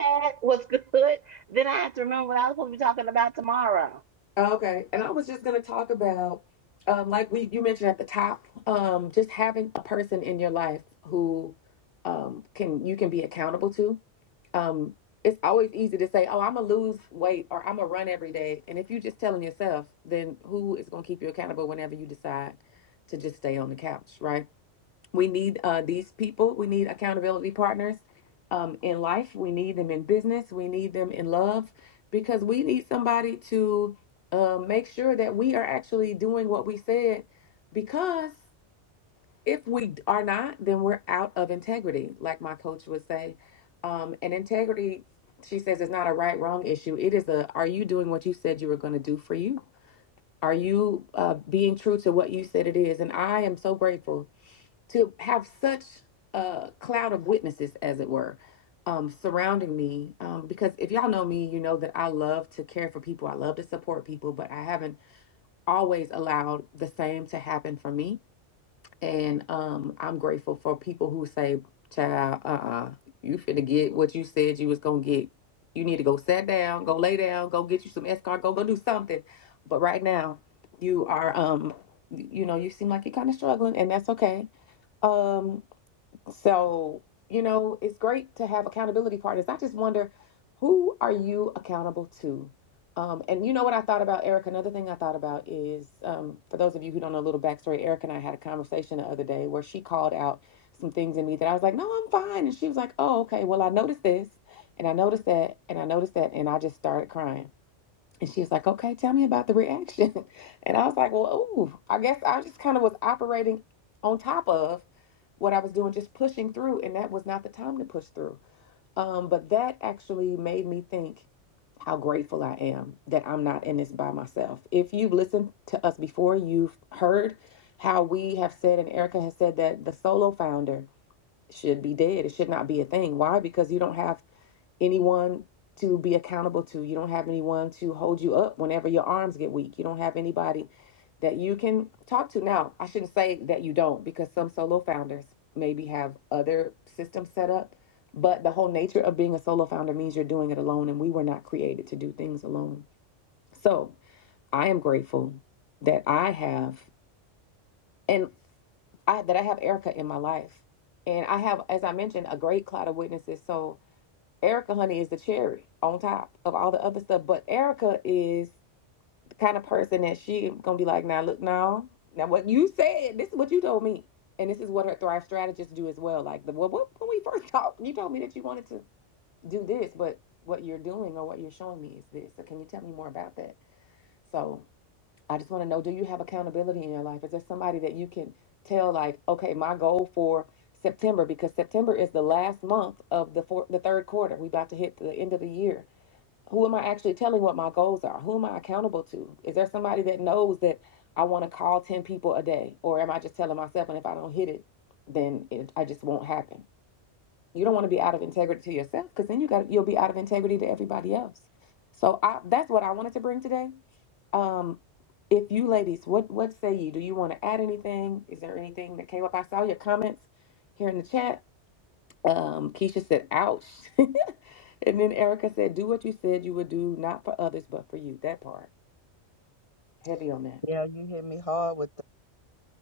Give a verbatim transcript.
was good, then I have to remember what I was supposed to be talking about tomorrow. Okay, and I was just going to talk about, um, like we you mentioned at the top, um, just having a person in your life who um, can you can be accountable to. Um, it's always easy to say, oh, I'm going to lose weight or I'm going to run every day. And if you're just telling yourself, then who is going to keep you accountable whenever you decide to just stay on the couch, right? We need uh, these people. We need accountability partners um, in life. We need them in business. We need them in love, because we need somebody to uh, make sure that we are actually doing what we said, because if we are not, then we're out of integrity, like my coach would say. Um, and integrity, she says, is not a right wrong issue. It is a, are you doing what you said you were going to do for you? Are you uh, being true to what you said it is? And I am so grateful to have such a cloud of witnesses, as it were, um, surrounding me. Um, because if y'all know me, you know that I love to care for people. I love to support people, but I haven't always allowed the same to happen for me. And um, I'm grateful for people who say, child, uh-uh, you finna get what you said you was going to get. You need to go sit down, go lay down, go get you some escort, go, go do something. But right now, you are, um, you know, you seem like you're kind of struggling, and that's okay. Um, so, you know, it's great to have accountability partners. I just wonder, who are you accountable to? Um, and you know what I thought about, Eric? Another thing I thought about is, um, for those of you who don't know a little backstory, Eric and I had a conversation the other day where she called out some things in me that I was like, no, I'm fine. And she was like, oh, okay, well, I noticed this and I noticed that and I noticed that. And I just started crying. And she was like, okay, tell me about the reaction. And I was like, well, ooh, I guess I just kind of was operating on top of what I was doing, just pushing through. And that was not the time to push through. Um, but that actually made me think how grateful I am that I'm not in this by myself. If you've listened to us before, you've heard how we have said, and Erica has said, that the solo founder should be dead. It should not be a thing. Why? Because you don't have anyone to be accountable to. You don't have anyone to hold you up whenever your arms get weak. You don't have anybody that you can talk to. Now, I shouldn't say that you don't, because some solo founders maybe have other systems set up. But the whole nature of being a solo founder means you're doing it alone, and we were not created to do things alone. So I am grateful that I have, and I, that I have Erica in my life. And I have, as I mentioned, a great cloud of witnesses. So Erica, honey, is the cherry on top of all the other stuff. But Erica is the kind of person that she going to be like, now, look, now, now what you said, this is what you told me. And this is what her Thrive strategists do as well. Like, the, well, what, when we first talked, you told me that you wanted to do this, but what you're doing or what you're showing me is this. So can you tell me more about that? So I just want to know, do you have accountability in your life? Is there somebody that you can tell, like, okay, my goal for September, because September is the last month of the four, the third quarter. We're about to hit the end of the year. Who am I actually telling what my goals are? Who am I accountable to? Is there somebody that knows that I want to call ten people a day? Or am I just telling myself, and if I don't hit it, then it, I just won't happen? You don't want to be out of integrity to yourself, because then you got you'll be out of integrity to everybody else. So I, that's what I wanted to bring today. Um, if you ladies, what what say you? Do you want to add anything? Is there anything that came up? I saw your comments here in the chat. Um, Keisha said, ouch. And then Erica said, do what you said you would do, not for others, but for you. That part. Heavy on that. Yeah, you hit me hard with the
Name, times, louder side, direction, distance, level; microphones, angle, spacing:
voice 1, 0.0-4.0, right 7 dB, 55° right, 0.5 m, -25 dB
voice 2, 4.4-6.4 6.9-11.5 12.0-14.0 14.5-14.9 15.2-22.6 23.1-24.5 25.1-28.0 28.5-34.0 34.3-37.2 37.7-38.3 39.5-45.0 45.4-49.6 50.4-56.0 56.3-58.6 58.9-65.2 65.7-68.2 69.0-71.6 71.9-73.0 73.2-75.3 75.8-80.4 80.8-81.8 82.1-84.5 85.0-85.6 86.3-87.0 87.3-90.1 90.6-92.5 93.0-107.5 108.2-113.6 114.0-114.8 115.4-118.4 119.0-121.2 121.8-130.9 131.5-134.2 134.8-135.4 135.8-145.2 145.6-147.7 148.1-152.8 153.6-154.3 154.5-155.4 155.8-156.9 158.1-158.3 159.1-160.6 161.1-163.8 164.4-168.5 169.4-171.9 172.1-174.0 174.4-178.8 179.4-180.2 180.5-183.5 184.3-184.6 185.3-188.3 188.6-190.5 190.8-195.8 196.5-200.8 201.2-204.6 205.1-206.6 207.5-211.3 212.0-213.8 214.3-214.8 215.3-220.2 220.8-221.4 222.2-228.7 230.0-230.6, left 11 dB, 60° left, 0.8 m, -27 dB
voice 3, 230.6-232.0, left 1 dB, 25° left, 3.7 m, -31 dB
omnidirectional pair, 1.2 m